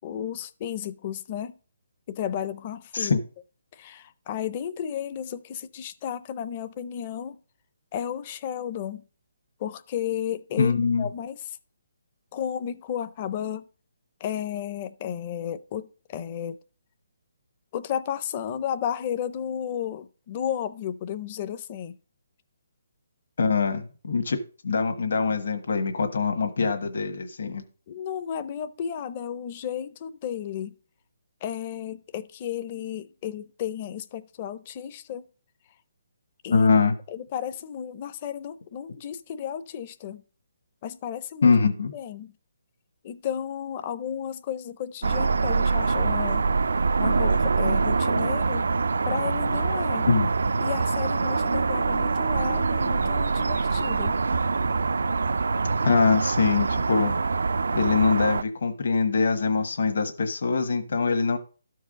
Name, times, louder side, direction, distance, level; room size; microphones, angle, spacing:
voice 1, 0.0-1.5 2.1-3.2 3.7-7.4 7.9-9.0 9.6-11.4 12.3-13.6 14.2-16.6 17.7-22.0 27.9-30.8 31.4-35.3 36.4-36.7 37.1-40.2 40.8-41.5 41.9-42.3 43.0-46.5 47.0-48.7 49.1-50.1 50.6-54.2, left 9 dB, 25° left, 0.6 m, -33 dB
voice 2, 10.6-11.1 23.4-24.4 24.6-27.6 36.5-36.9 41.4-41.9 50.1-50.3 55.8-57.2 57.7-61.4, left 4 dB, 60° left, 1.4 m, -23 dB
sound 1, 45.0-58.4, right 4 dB, 85° right, 0.4 m, -24 dB
13.0 x 4.7 x 5.2 m
hypercardioid pair, 170°, 0 cm